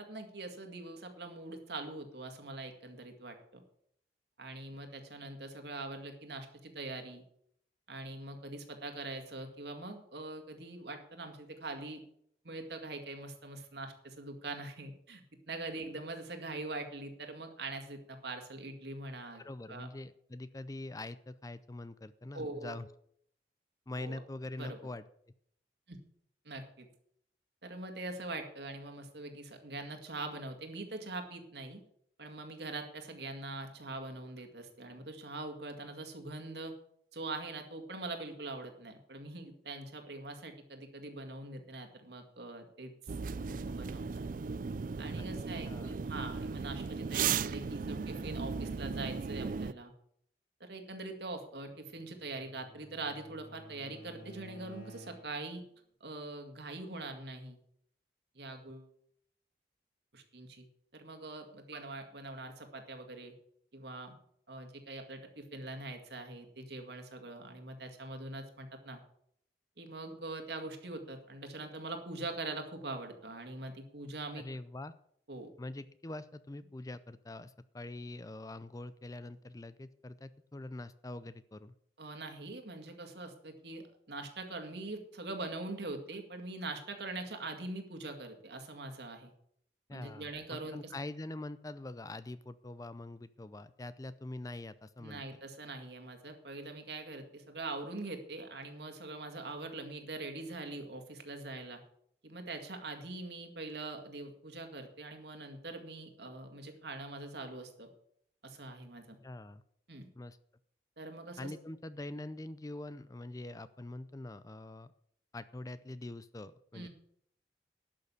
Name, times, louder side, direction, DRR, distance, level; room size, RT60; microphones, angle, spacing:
voice 1, 0.0-3.6 4.4-7.2 7.9-12.0 12.4-19.4 19.7-19.9 22.3-22.8 24.0-24.2 24.6-24.8 25.9-26.0 26.4-26.9 27.6-31.8 32.2-36.7 37.1-43.1 43.5-44.3 45.0-49.9 50.6-55.6 56.0-57.6 58.4-58.9 60.1-60.7 60.9-63.3 63.7-64.2 64.5-69.0 69.8-74.4 75.3-75.5 82.0-89.3 89.9-90.9 95.0-101.8 102.2-107.9 108.4-109.2 109.9-110.1 111.0-111.5 116.7-116.9, right 2 dB, 70° right, 5 dB, 2.1 m, -43 dB
voice 2, 19.4-22.9 23.9-25.0 45.2-45.3 45.6-45.9 74.4-74.9 75.6-81.7 89.9-95.4 109.2-109.6 110.2-110.4 111.4-114.9 115.3-116.9, left 2 dB, 20° left, 15 dB, 0.4 m, -44 dB
sound 1, 43.1-49.7, right 5 dB, 50° right, 0.4 m, -36 dB
Bowed string instrument, 51.7-55.6, right 1 dB, 55° left, 4.2 m, -53 dB
11.5 x 6.7 x 8.5 m, 0.69 s
head